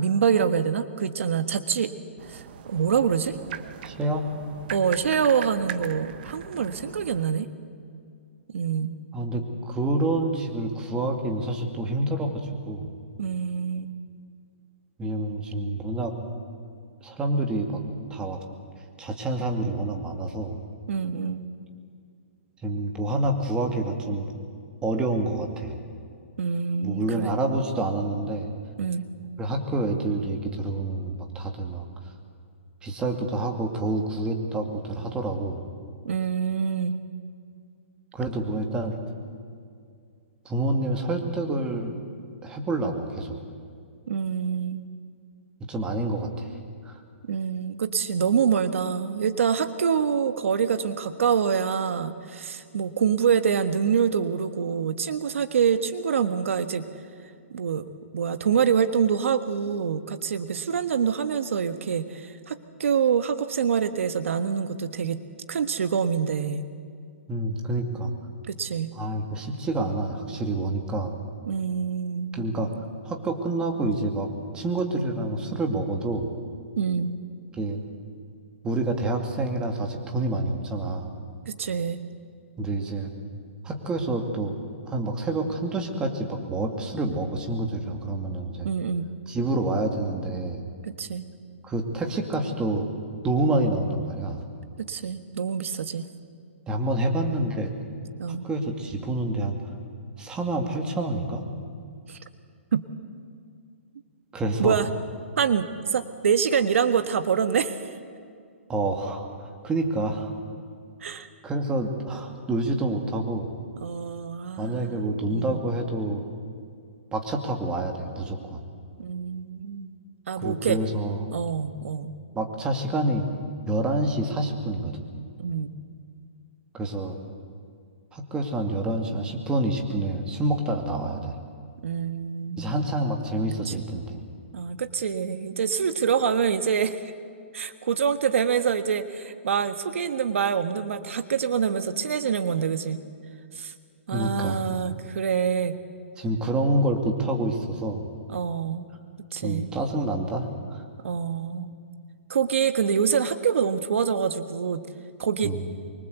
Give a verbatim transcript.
민박이라고 해야 되나? 그 있잖아 자취 뭐라 그러지? 쉐어? 어 쉐어하는 거 한국말로 생각이 안 나네. 음. 아 근데 그런 집을 구하기는 사실 또 힘들어가지고 음. 왜냐면 지금 워낙 사람들이 막 다 자취하는 사람들이 워낙 많아서 음, 음. 지금 뭐 하나 구하기가 좀 어려운 것 같아. 음, 뭐 물론 그래. 알아보지도 않았는데 음. 그 학교 애들 얘기 들어보면 막 다들 막 비싸기도 하고 겨우 구했다고들 하더라고. 음. 그래도 뭐 일단 부모님 설득을 해보려고 계속. 음. 좀 아닌 것 같아. 음, 그치. 너무 멀다. 일단 학교 거리가 좀 가까워야 뭐 공부에 대한 능률도 오르고 친구 사귈 친구랑 뭔가 이제 뭐 뭐야 동아리 활동도 하고 같이 이렇게 술 한잔도 하면서 이렇게 학교 학업 생활에 대해서 나누는 것도 되게 큰 즐거움인데. 음, 그니까. 그치. 아, 이거 쉽지가 않아. 확실히 오니까. 음, 그러니까 학교 끝나고 이제 막 친구들이랑 술을 먹어도 음, 이게 우리가 대학생이라서 아직 돈이 많이 없잖아. 그치. 근데 이제 학교에서 또 한 막 새벽 한두 시까지 막 먹- 술을 먹어 친구들이랑 그러면은 이제 음, 음, 집으로 와야 되는데 그치. 그 택시 값이 또 너무 많이 나온단 말이야. 그치. 너무 비싸지. 내가 한번 해봤는데 어. 학교에서 집 오는데 한 사만 팔천 원인가? 뭐야, 그래서 한, 사, 네 시간 일한 거 다 벌었네? 어 그니까 그래서 하, 놀지도 못하고 어, 만약에 아, 뭐 논다고 해도 막차 타고 와야 돼 무조건. 음, 아, 뭐, 그리고 이렇게, 어, 그래서 어, 막차 시간이 열한 시 사십 분이거든. 음, 그래서 학교에서 한 열한 시 한 십 분, 이십 분에 술 먹다가 나와야 돼. 이제 음, 한창 막 재밌어질 그치. 텐데. 아, 그치. 이제 술 들어가면 이제 고조항태 되면서 이제 막 속에 있는 말, 없는 말 다 끄집어내면서 친해지는 건데, 그치? 그니까 아, 그래. 지금 그런 걸 못하고 있어서 어, 좀 그치. 짜증난다? 어, 거기 근데 요새는 학교가 너무 좋아져가지고 거기 음.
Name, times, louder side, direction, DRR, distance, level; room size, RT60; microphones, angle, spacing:
voice 1, 0.0-1.9 2.3-3.3 4.7-7.5 8.5-9.0 13.2-13.9 20.9-21.4 26.4-27.3 28.8-29.1 36.0-37.0 44.1-44.8 47.3-56.8 57.5-57.9 58.1-65.2 65.5-66.6 68.5-68.9 71.5-72.3 76.8-77.2 81.4-82.0 88.6-89.1 90.8-91.2 94.8-96.1 98.2-98.5 102.1-102.2 102.7-102.8 104.6-104.9 105.4-107.8 111.0-111.3 113.8-115.0 115.3-115.6 119.0-119.9 120.3-120.8 121.3-122.1 125.4-125.7 131.8-132.6 133.6-133.7 134.5-137.0 137.5-143.0 143.5-143.7 144.1-145.7 148.3-148.9 149.3-149.7 151.0-151.7 152.3-154.8 155.2-155.5, right 7 dB, 70° right, 10 dB, 1.4 m, -25 dB
sound 1, 2.2-7.3, right 10 dB, 45° right, 1.0 m, -40 dB
voice 2, 3.8-4.3 9.1-12.9 15.0-16.1 17.0-17.8 18.1-18.4 19.0-20.6 22.6-24.3 24.8-25.8 26.8-28.5 29.4-31.8 32.8-35.6 38.1-39.0 40.4-42.0 42.4-43.4 45.7-46.5 46.9-47.0 67.3-68.1 68.9-71.1 72.3-72.7 73.0-74.3 74.5-76.3 77.5-77.8 78.6-81.1 82.6-83.1 83.6-84.5 84.9-88.7 89.3-90.6 91.6-92.8 93.2-94.4 96.7-97.7 98.3-99.6 100.2-101.5 104.3-104.8 108.7-109.3 109.6-110.3 111.4-113.5 114.6-116.2 117.1-118.6 120.4-121.3 122.3-123.3 123.7-125.1 126.7-127.2 128.1-131.4 132.6-134.2 144.1-144.6 146.2-148.1 149.4-150.8 155.4-155.6, right 2 dB, 10° right, 3 dB, 2.3 m, -27 dB
24.5 x 24.0 x 8.1 m, 2.2 s
hypercardioid pair, 155°, 7 cm